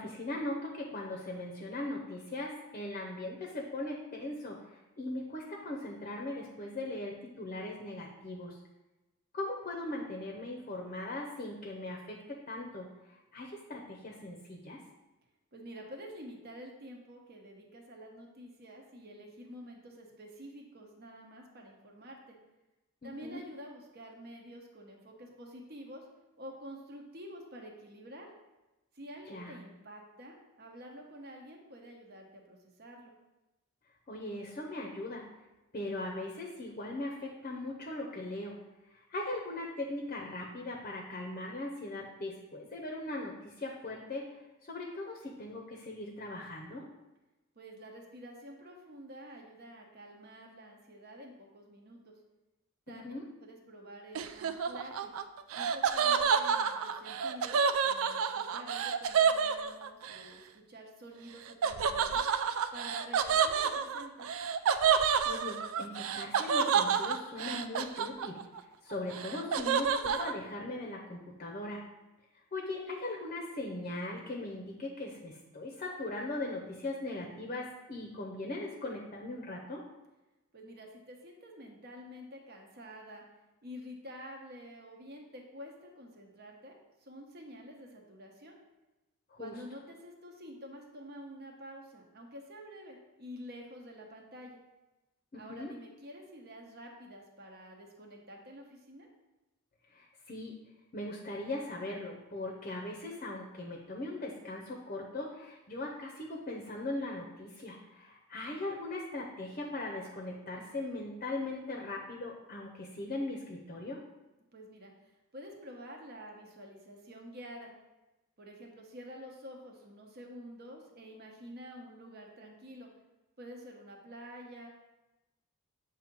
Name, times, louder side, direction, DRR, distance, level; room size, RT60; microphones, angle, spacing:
voice 1, 0.0-8.6 9.3-14.8 23.0-23.4 29.3-29.5 34.1-35.2 35.7-38.6 38.9-44.3 44.6-46.9 52.9-53.2 65.2-68.4 68.8-71.8 72.5-79.8 89.3-89.5 95.3-95.7 99.9-100.6 100.9-114.0, left 2 dB, 35° left, -1 dB, 0.7 m, -39 dB
voice 2, 15.5-22.4 23.0-26.0 26.4-28.3 28.9-33.1 47.6-52.2 52.9-53.1 53.4-55.1 55.5-62.3 62.7-64.3 80.5-83.2 83.6-88.6 89.4-94.6 95.3-99.1 114.5-114.9 115.3-117.7 118.4-122.9 123.4-124.7, equal, 50° right, 1 dB, 1.0 m, -49 dB
Laughter, 54.1-60.2 61.6-68.6 68.9-70.3, right 7 dB, 70° right, 0.4 m, -29 dB
7.4 x 2.8 x 5.3 m, 1.0 s
head